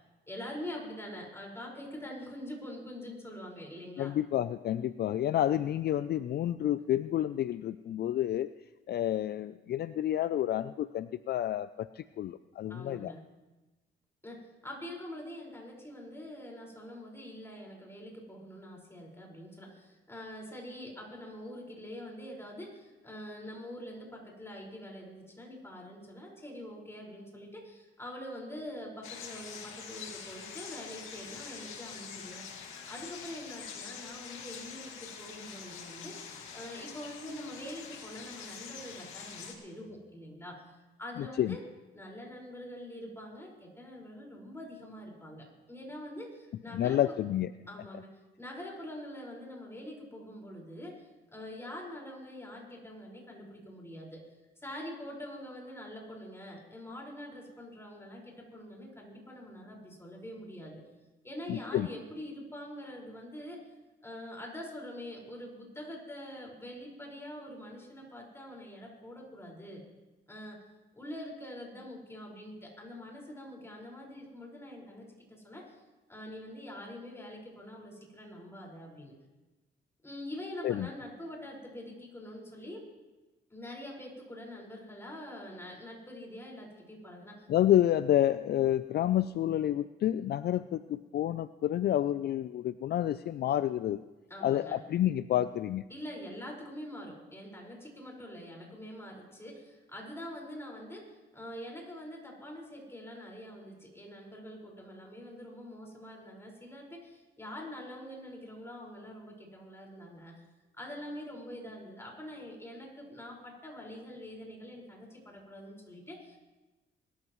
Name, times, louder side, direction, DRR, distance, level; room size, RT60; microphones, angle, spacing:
voice 1, 0.3-4.1 12.7-13.2 14.2-32.5 32.9-40.6 41.0-41.6 41.9-47.1 47.7-54.2 54.6-60.8 61.2-63.6 64.0-69.8 70.3-70.6 70.9-75.8 76.1-79.1 80.0-82.8 83.5-87.5 94.3-94.8 95.9-110.4 110.7-116.4, left 1 dB, 10° left, -1 dB, 5.2 m, -45 dB
voice 2, 4.0-8.5 8.9-13.1 41.2-41.6 46.7-47.5 61.5-61.9 80.6-80.9 87.5-94.0 94.4-95.8, left 12 dB, 55° left, 14 dB, 0.4 m, -29 dB
sound 1, 29.0-39.5, left 6 dB, 85° left, 2.1 m, -45 dB
22.5 x 13.5 x 3.1 m, 1.1 s
cardioid pair, 90°, 20 cm